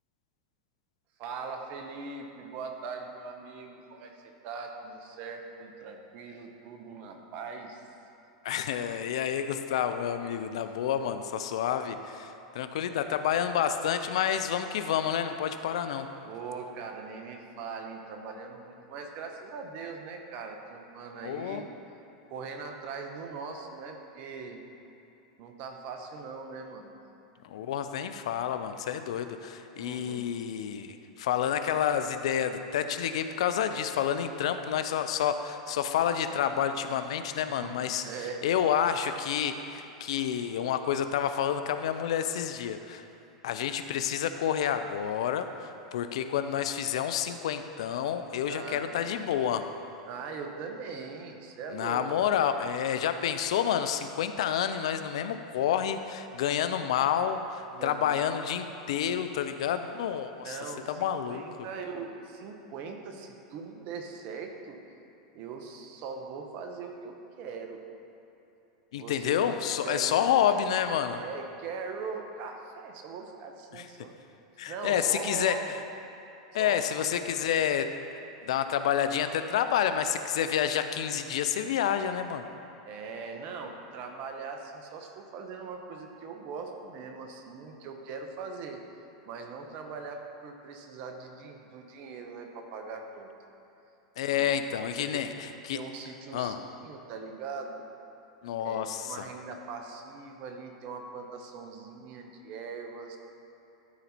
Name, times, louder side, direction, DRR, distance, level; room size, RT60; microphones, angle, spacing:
voice 1, 1.2-7.8 10.7-10.8 12.9-13.2 16.2-21.7 22.3-24.6 25.4-27.0 29.8-30.3 37.5-38.4 48.5-48.9 50.1-52.1 52.4-52.6 57.7-58.1 60.4-64.8 65.3-67.8 68.9-70.3 71.1-74.1 74.7-75.7 76.6-77.5 82.8-88.8 89.3-93.3 94.4-94.5 94.7-95.2 95.7-97.9 98.6-103.2, right 5 dB, 50° right, 4 dB, 1.0 m, -41 dB
voice 2, 8.4-16.1 21.2-21.6 27.4-38.0 38.4-43.0 43.4-49.7 51.7-60.6 60.9-61.4 68.9-71.2 73.7-73.9 74.6-75.6 76.5-77.9 78.4-82.5 94.2-95.8 96.3-96.6 98.4-99.2, left 9 dB, 75° left, 9 dB, 0.5 m, -29 dB
12.5 x 4.2 x 4.2 m, 3.0 s
hypercardioid pair, 105°, 3 cm